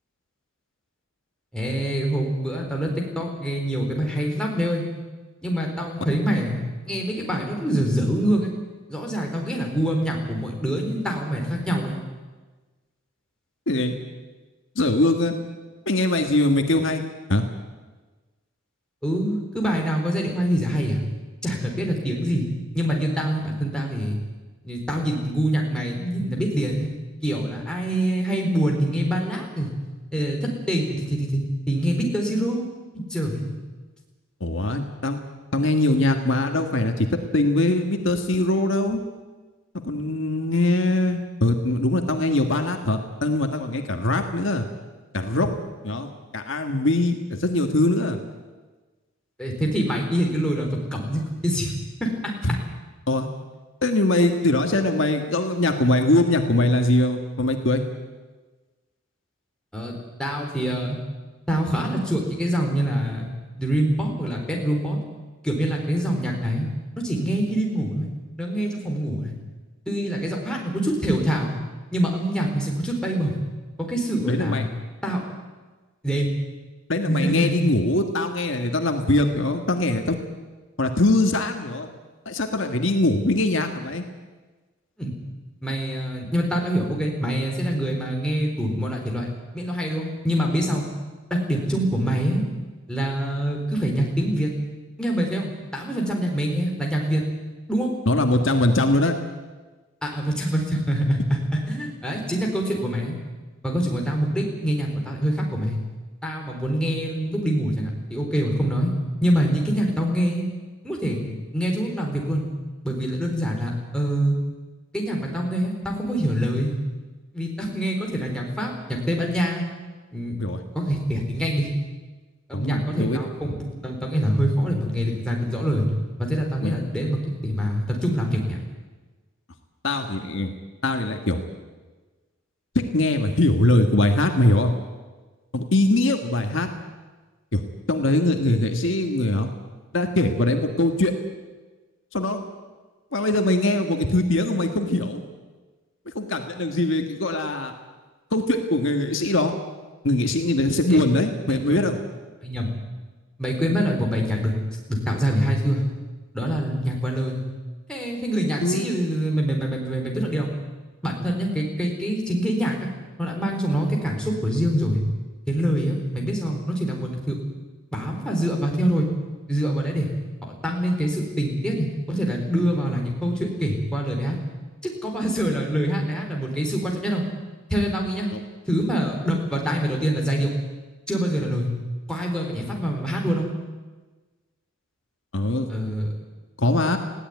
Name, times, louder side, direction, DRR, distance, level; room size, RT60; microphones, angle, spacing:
voice 1, 1.5-2.9 3.2-4.8 5.4-8.5 8.9-11.9 19.0-21.0 21.4-22.5 22.7-24.2 24.6-26.9 27.2-29.7 30.1-31.4 31.7-32.7 32.9-33.6 49.4-51.7 52.0-52.3 59.7-61.0 61.5-63.3 63.6-65.0 65.4-66.7 67.0-68.1 68.4-69.3 69.9-71.6 71.9-73.3 73.9-74.7 75.0-75.2 76.0-76.3 77.0-77.6 85.0-85.1 85.6-89.3 89.5-90.9 91.3-92.4 92.9-94.5 95.0-97.2 97.7-97.9 100.0-103.2 103.6-105.8 106.2-108.9 109.2-110.4 110.8-112.5 112.8-114.4 114.9-116.8 117.3-119.6 120.1-120.4 120.7-121.7 122.5-125.9 126.2-128.6 150.9-151.0 151.5-151.8 152.4-152.7 153.4-154.5 154.9-155.8 156.3-157.4 157.9-160.5 161.0-162.9 163.2-165.0 165.5-167.4 167.9-169.1 169.5-170.1 170.4-174.4 174.8-177.2 177.7-178.3 178.7-180.5 181.1-181.7 182.1-183.5 185.7-186.1, equal, 5° left, -1 dB, 4.3 m, -25 dB
voice 2, 14.7-15.3 15.9-17.0 17.3-17.4 34.4-35.2 35.5-37.1 37.3-39.0 39.8-44.6 45.1-45.5 45.8-48.2 53.1-53.3 53.8-57.8 74.2-74.6 76.9-80.2 80.8-81.9 82.2-84.0 98.0-99.1 120.4-120.6 122.5-123.2 126.6-126.7 129.8-130.5 130.8-131.4 132.7-134.7 135.5-136.7 137.5-137.6 137.9-139.5 139.9-141.1 142.1-142.4 143.1-145.2 146.1-147.7 148.3-149.6 150.0-152.0 158.6-158.9 178.3-178.4 185.3-185.7 186.6-187.0, left 2 dB, 65° left, 5 dB, 1.7 m, -22 dB
20.0 x 16.0 x 9.5 m, 1.3 s
head